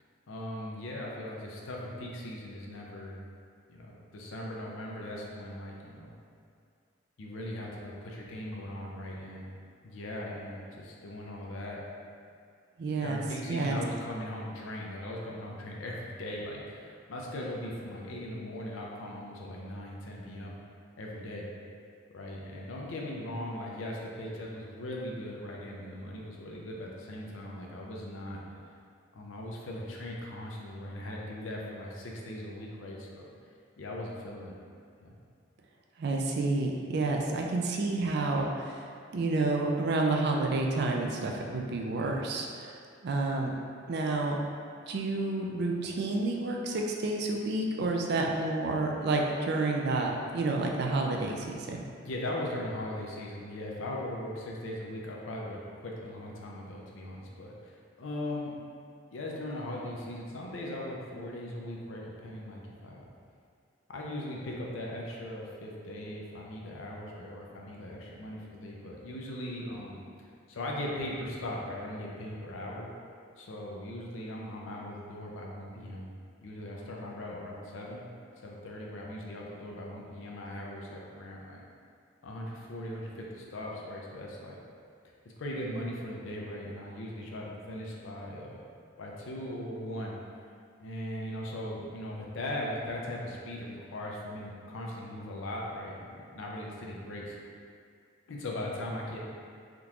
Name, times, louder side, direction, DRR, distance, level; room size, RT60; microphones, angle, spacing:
voice 1, 0.3-3.2 3.7-6.1 7.2-9.5 9.8-11.8 13.0-20.6 21.0-21.4 22.1-28.4 29.1-33.3 33.8-34.5 35.0-35.1 52.0-58.5 59.1-63.0 63.9-70.0 70.5-72.9 73.4-76.1 76.4-78.1 78.4-81.6 82.2-84.6 85.4-88.6 89.0-90.1 90.8-97.4 98.3-99.2, left 1 dB, 80° left, -2 dB, 0.5 m, -39 dB
voice 2, 12.8-13.2 13.5-13.8 36.0-38.8 39.1-42.8 43.0-43.5 43.9-44.4 44.9-51.8, right 2 dB, 55° right, 1 dB, 0.4 m, -29 dB
3.6 x 2.9 x 2.4 m, 2.2 s
head